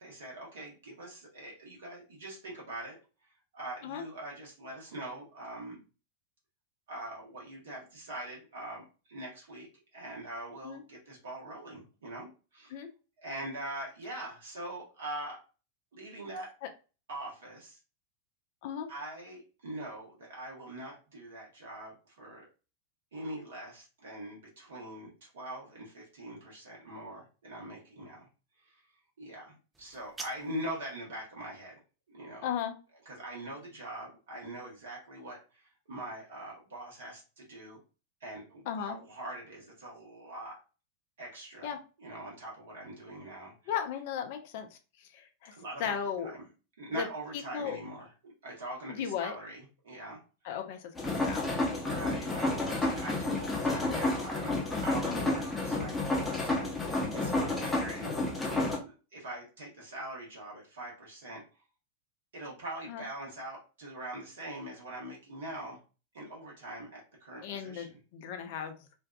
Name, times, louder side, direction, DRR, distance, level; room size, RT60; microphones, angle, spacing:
voice 1, 0.0-3.0 3.5-5.8 6.9-9.7 9.9-12.7 13.2-15.4 15.9-16.5 17.1-17.8 18.9-22.4 23.1-28.3 28.7-28.8 29.2-31.8 32.1-32.5 33.1-37.8 38.2-40.6 41.2-43.5 45.6-45.9 46.2-46.4 46.8-50.2 51.8-58.1 58.4-61.4 62.3-65.8 66.1-68.0, right 1 dB, 60° right, -3 dB, 1.0 m, -43 dB
sound 1, 29.7-30.8, right 3 dB, 10° right, 0.3 m, -46 dB
voice 2, 32.4-32.8 38.7-39.0 41.6-41.8 43.7-46.3 47.0-47.1 47.3-47.8 48.9-49.4 50.4-51.8 55.1-55.3 62.9-63.0 67.4-69.0, left 8 dB, 50° left, 6 dB, 0.4 m, -36 dB
Wooden Gear inside of old Watermill, 51.0-58.8, left 2 dB, 10° left, 0.7 m, -31 dB
2.6 x 2.2 x 2.3 m, 0.33 s
figure-of-eight pair, 90°, 0 cm